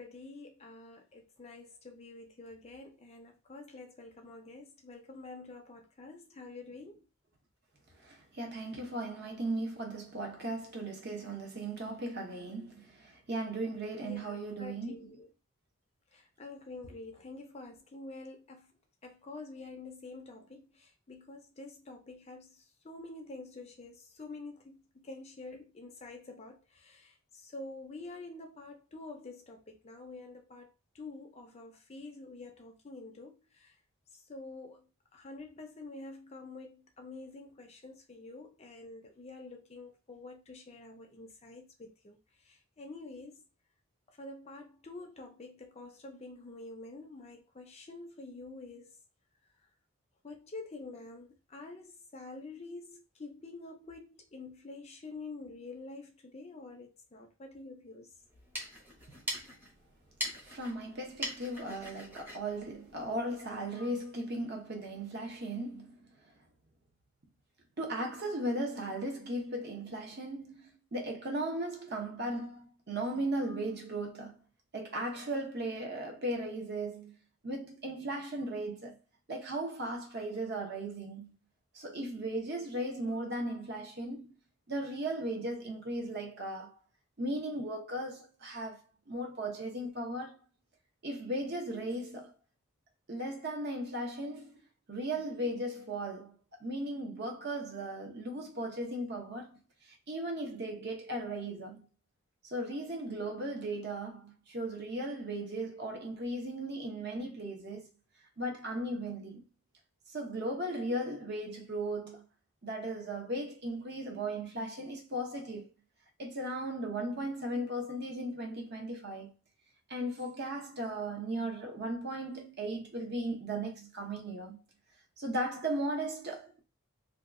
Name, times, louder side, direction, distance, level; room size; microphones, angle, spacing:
voice 1, 0.0-7.1 14.0-15.3 16.1-18.7 19.0-33.8 34.1-42.2 42.4-43.4 44.2-49.0 50.2-58.1, left 3 dB, 30° left, 0.5 m, -48 dB
voice 2, 8.0-15.1 60.4-66.0 67.8-74.3 74.7-77.1 77.4-79.0 79.3-81.3 81.7-84.3 84.7-86.8 87.2-88.8 89.1-90.4 91.0-92.3 93.1-94.6 94.9-99.5 100.1-101.9 102.4-107.9 108.4-109.4 110.1-112.2 112.6-115.7 116.2-119.3 119.9-124.6 125.2-126.6, right 1 dB, 50° right, 0.8 m, -37 dB
Rubbing Drum Sticks Manipulation, 58.2-63.6, equal, 10° right, 0.8 m, -42 dB
2.8 x 2.3 x 3.6 m
head